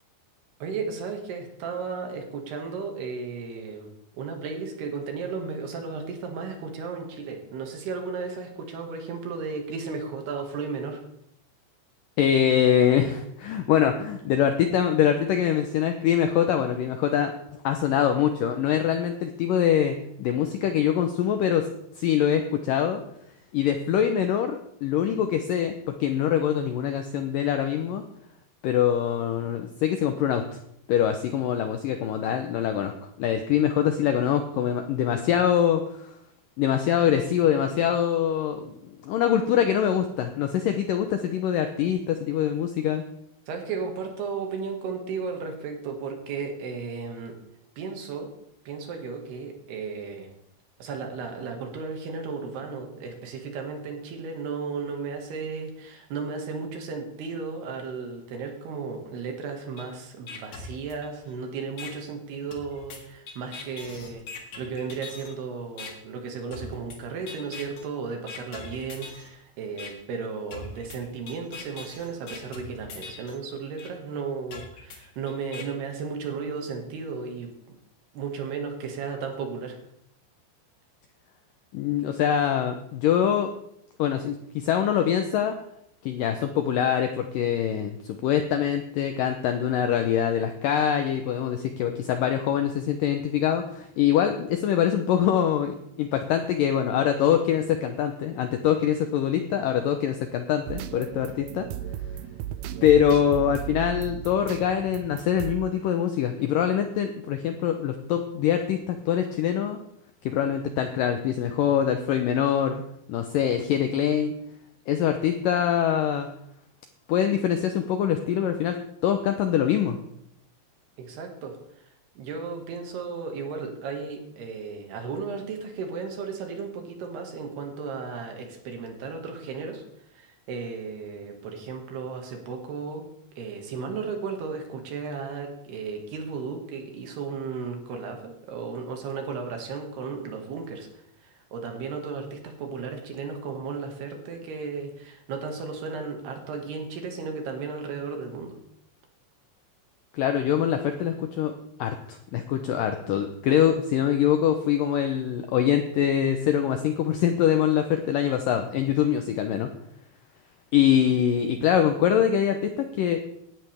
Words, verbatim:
Oye, ¿sabes que estaba escuchando eh, una playlist que contenía los, me- o sea, los artistas más escuchados en Chile? No sé si alguna vez has escuchado, por ejemplo, de Chris M J o Floyd Menor. Eh, bueno, de los artistas, de los artistas que me mencionaste, Cris M J, bueno, Cris M J ha sonado mucho. No es realmente el tipo de, de música que yo consumo, pero sí lo he escuchado. Y de Floyd Menor, lo único que sé, porque no recuerdo ninguna canción de él ahora mismo, pero sé que se compró un auto. Pero así como la música como tal, no la conozco. La de Cris M J sí la conozco, me- demasiado, demasiado agresivo, demasiado una cultura que no me gusta. No sé si a ti te gusta ese tipo de artista, ese tipo de música. Sabes que comparto opinión contigo al respecto porque eh, pienso, pienso yo que eh, o sea, la, la- la cultura del género urbano, específicamente en Chile, no, no me hace, no me hace mucho sentido al tener como letras más vacías, no tiene mucho sentido más que lo que vendría siendo lo que se conoce como un carrete, ¿no es cierto? O de pasarla bien, eh, pero de sentimientos, emociones, a pesar de que las mencionan en sus letras, no, no me, no me hace mucho ruido o sentido y mucho menos que sea tan popular. Mm, O sea, yo, bueno, si- quizá uno lo piensa que ya son populares porque supuestamente cantan de una realidad de las calles y podemos decir que quizás varios jóvenes se sienten identificados. Y igual eso me parece un poco impactante que, bueno, ahora todos quieren ser cantantes. Antes todos querían ser futbolistas, ahora todos quieren ser cantantes por estos artistas. Pero al final todos recaen en hacer el mismo tipo de música. Y probablemente, por ejemplo, los top diez artistas actuales chilenos, que probablemente está el, claro, el Chris M J, el Floyd Menor, no sé, el Jere Klein, esos artistas pueden diferenciarse un poco en el estilo, pero al final todos cantan de lo mismo. Exacto. Yo pienso igual, hay eh, algunos artistas que pueden sobresalir un poquito más en cuanto a experimentar otros géneros. Eh, por ejemplo, hace poco, eh, si mal no recuerdo, escuché a eh, Kid Voodoo que hizo un collab, o, un- o sea, una colaboración con Los Bunkers. O también otros artistas populares chilenos como Mon Laferte que no tan solo suenan harto aquí en Chile, sino que también alrededor del mundo. Claro, yo Mon Laferte la escucho harto, la escucho harto. Creo, si no me equivoco, fui como el oyente cero coma cinco por ciento de Mon Laferte el año pasado, en YouTube Music al menos. Y, y claro, concuerdo de que hay artistas que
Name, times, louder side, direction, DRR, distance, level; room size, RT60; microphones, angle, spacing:
voice 1, 0.6-11.0 43.5-47.4 47.8-48.3 48.7-50.3 50.8-77.8 78.1-79.8 121.0-121.9 122.2-133.0 133.4-148.6, right 5 dB, 70° right, 3 dB, 3.8 m, -34 dB
voice 2, 12.2-17.3 17.6-21.7 22.0-23.0 23.5-24.6 24.8-28.0 28.6-30.6 30.9-32.9 33.2-36.0 36.6-38.7 39.0-43.0 81.7-83.5 84.0-85.5 86.0-101.7 102.8-109.8 110.2-112.8 113.1-114.3 114.9-116.3 117.1-120.0 150.1-151.5 151.8-159.7 160.7-163.2, left 9 dB, 90° left, 6 dB, 1.9 m, -24 dB
sound 1, 59.8-59.9 60.3-61.3 61.8-61.9 62.5-65.3 65.8-65.9 66.5-67.0 67.3-67.8 68.3-69.3 69.8-69.9 70.5-73.3 73.8-73.9 74.5-75.6, left 4 dB, 50° left, 2.8 m, -41 dB
sound 2, 100.7-105.8, right 10 dB, 90° right, 2.0 m, -36 dB
18.0 x 11.0 x 3.5 m, 0.76 s
omnidirectional pair, 4.9 m